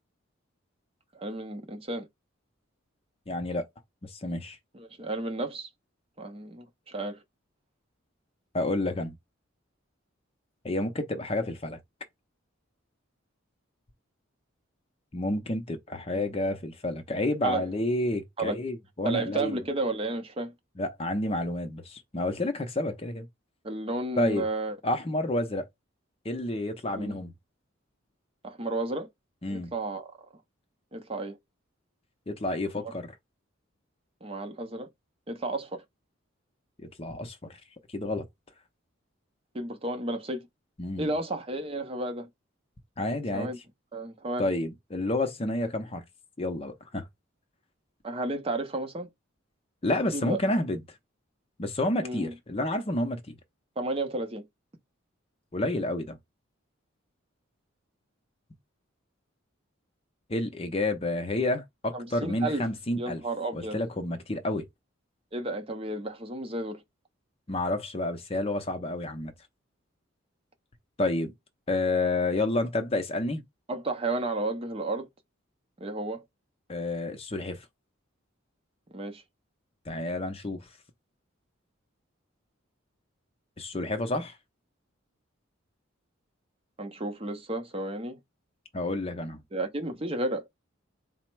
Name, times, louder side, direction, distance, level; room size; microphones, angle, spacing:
voice 1, 1.1-2.1 4.7-5.7 6.2-7.2 16.1-16.2 17.4-17.6 18.4-18.6 19.0-20.5 23.6-24.8 26.9-27.2 28.4-29.1 29.5-30.1 30.9-31.4 32.8-32.9 34.2-34.9 35.3-35.8 39.5-40.5 41.0-42.3 43.3-43.6 43.9-44.4 48.0-49.1 50.1-50.4 52.0-52.3 53.8-54.4 61.9-62.6 63.0-63.8 65.3-66.8 73.7-75.1 75.8-76.2 78.9-79.2 86.8-88.2 89.5-90.5, right 2 dB, 25° right, 0.6 m, -32 dB
voice 2, 3.3-3.7 4.0-4.6 8.5-9.2 10.6-11.8 15.1-19.6 20.8-23.3 24.2-24.4 24.8-25.7 26.2-27.3 29.4-29.7 32.3-33.1 37.0-37.4 37.9-38.2 40.8-41.1 43.0-43.5 44.4-46.0 46.4-47.1 49.8-50.8 51.6-53.3 55.5-56.2 60.3-63.2 63.5-64.6 67.5-69.3 71.0-71.3 71.7-73.4 76.7-77.6 79.9-80.7 83.6-84.4 88.7-89.4, left 2 dB, 30° left, 0.6 m, -29 dB
4.2 x 2.0 x 4.4 m
head